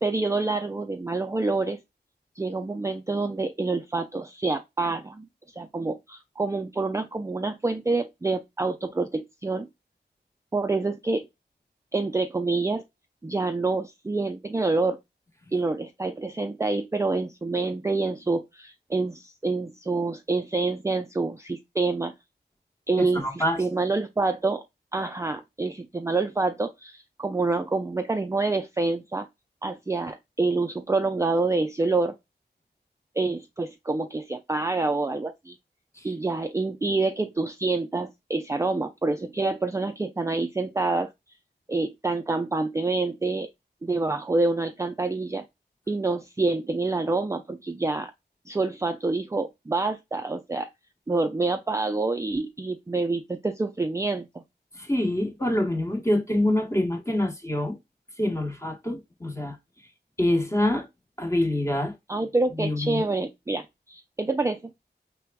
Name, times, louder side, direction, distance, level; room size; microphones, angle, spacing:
voice 1, 0.0-1.8 2.4-5.3 5.6-9.7 10.5-11.3 11.9-12.8 13.2-15.0 15.5-22.1 22.9-24.6 24.9-29.3 29.6-32.1 33.2-35.5 36.0-41.1 41.7-43.5 43.8-45.4 45.9-48.1 48.5-50.7 51.1-54.4 62.1-64.6, right 3 dB, 15° right, 0.4 m, -27 dB
voice 2, 23.1-23.6 36.0-36.1 54.7-57.8 58.2-59.6 60.2-60.9 61.2-61.9 62.6-63.0, left 1 dB, 15° left, 1.0 m, -25 dB
4.5 x 3.4 x 2.2 m
wide cardioid pair, 90°, 18 cm